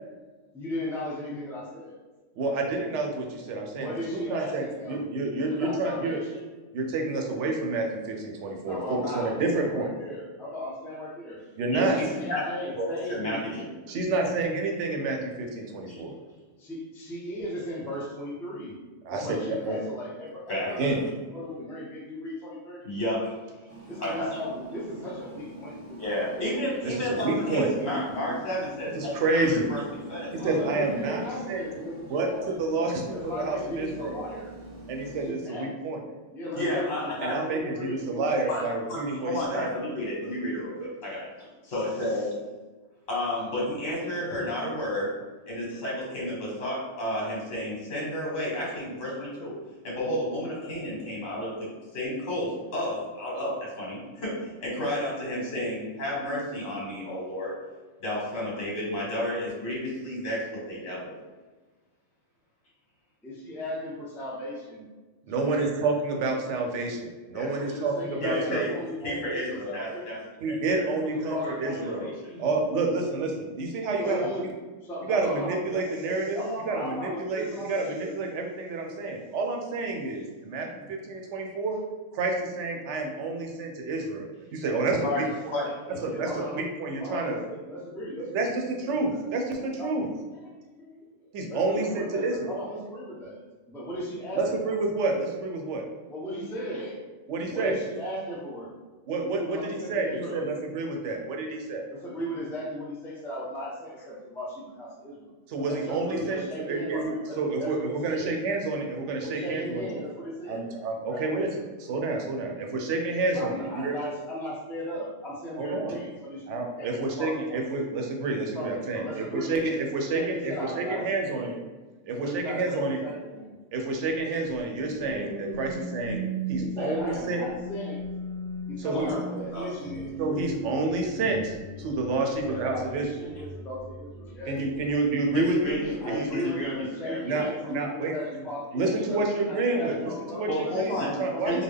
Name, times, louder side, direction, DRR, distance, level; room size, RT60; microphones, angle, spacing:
voice 1, 0.5-1.9 3.7-5.0 5.3-6.4 8.6-11.4 11.7-13.5 16.6-18.7 19.1-22.8 23.9-26.0 27.5-27.6 30.4-32.5 33.1-34.5 35.2-35.7 36.3-38.7 41.0-41.1 41.6-41.7 42.1-42.2 63.2-64.8 65.3-65.7 67.3-70.2 71.0-72.4 74.0-74.5 74.8-78.1 80.8-80.9 85.0-85.3 85.6-86.7 87.0-88.5 88.9-89.3 89.6-90.0 90.3-91.1 91.5-93.4 93.7-94.8 96.1-97.0 97.4-98.7 99.4-100.5 101.9-105.3 105.6-108.3 109.2-110.6 111.1-111.3 113.3-117.6 118.5-119.6 120.1-121.4 122.2-123.5 125.6-125.7 126.6-128.0 128.7-130.1 132.3-135.1 136.0-140.8 141.3-141.6, equal, 5° left, -5 dB, 0.3 m, -37 dB
voice 2, 2.4-6.2 6.7-9.9 11.6-12.0 13.9-16.2 19.0-19.8 20.8-21.0 26.8-27.7 28.9-29.7 30.3-31.2 31.5-31.6 32.1-34.2 34.9-36.0 37.2-39.7 65.3-68.6 70.4-72.1 72.4-74.3 75.0-81.8 82.1-85.6 86.0-87.4 88.3-90.1 91.3-92.5 94.3-95.8 97.3-97.8 99.1-101.8 105.5-109.9 110.5-111.5 111.8-114.0 115.6-116.0 116.5-121.6 122.0-123.0 123.7-126.2 126.5-127.4 128.8-129.1 130.2-133.1 134.5-135.8 136.1-136.3 137.2-138.4 138.7-141.6, right 3 dB, 65° right, 2 dB, 0.9 m, -29 dB
voice 3, 11.7-12.5 12.8-13.7 15.9-16.0 20.5-20.7 22.8-23.3 24.0-24.3 26.0-30.5 36.5-37.3 38.5-38.6 38.9-41.3 41.6-42.3 43.1-45.1 45.5-49.6 49.8-51.5 51.9-57.5 58.0-61.1 68.2-68.7 69.0-70.2 70.5-70.8 71.2-71.3 71.8-72.3 85.0-85.2 85.5-85.7 128.9-129.7 135.3-136.7 137.0-137.2 140.5-141.1 141.4-141.6, left 1 dB, 70° left, -5 dB, 1.6 m, -31 dB
sound 1, 23.7-35.3, right 1 dB, 35° right, 0.7 m, -45 dB
sound 2, 124.6-135.1 135.6-135.9, right 1 dB, 50° left, 0.9 m, -38 dB
3.7 x 2.2 x 3.3 m, 1.3 s
omnidirectional pair, 1.4 m